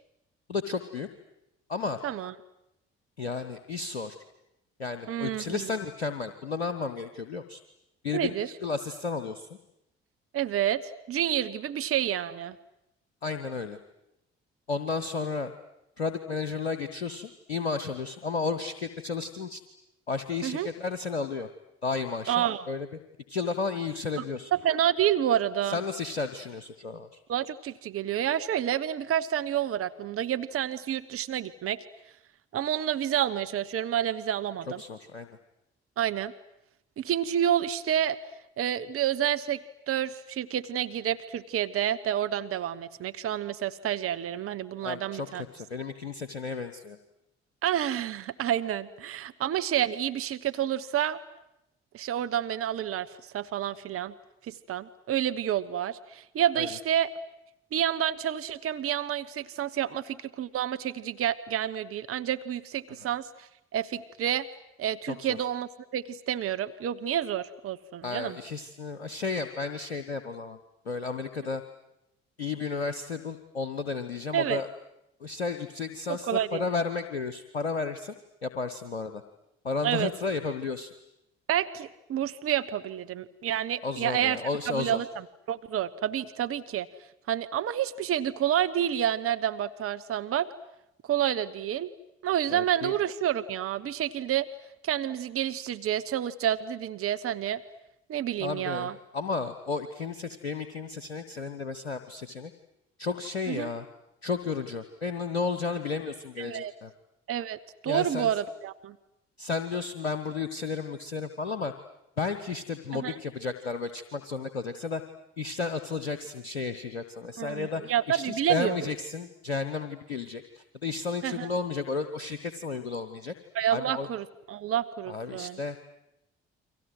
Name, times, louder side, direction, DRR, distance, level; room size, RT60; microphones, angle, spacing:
voice 1, 0.5-1.1 1.7-2.0 3.2-4.2 4.8-7.6 8.0-8.3 8.6-9.6 13.2-13.8 14.7-15.5 16.0-19.6 20.1-21.5 21.8-22.9 23.3-24.5 25.6-27.2 34.8-35.3 44.8-47.0 56.6-56.7 63.0-63.1 65.1-65.4 68.0-70.6 70.9-71.6 72.4-74.7 75.2-78.2 78.4-79.2 79.6-80.9 83.8-85.0 92.5-92.9 98.4-102.5 103.0-103.9 104.2-106.9 107.9-108.3 109.4-111.7 112.2-115.0 115.4-123.3 123.7-124.1 125.1-125.8, left 4 dB, 85° left, 9 dB, 0.9 m, -33 dB
voice 2, 5.1-5.7 8.1-8.5 10.3-12.5 20.4-20.7 22.3-22.7 24.5-25.8 27.3-31.8 32.5-34.8 36.0-36.3 37.0-38.2 38.6-39.6 39.9-45.4 47.6-51.2 51.9-53.1 53.3-54.1 54.5-57.1 57.7-64.5 64.8-68.4 74.3-74.6 76.3-76.6 79.8-80.1 81.5-84.4 84.7-85.0 85.5-86.9 87.3-90.5 91.0-91.9 92.2-94.5 94.8-97.6 98.1-98.9 103.5-103.7 106.4-106.7 107.3-108.9 113.0-113.2 117.4-118.8 121.2-121.5 123.5-125.6, right 10 dB, 45° right, 11 dB, 1.0 m, -29 dB
30.0 x 24.5 x 7.8 m, 0.87 s
figure-of-eight pair, 45°, 31 cm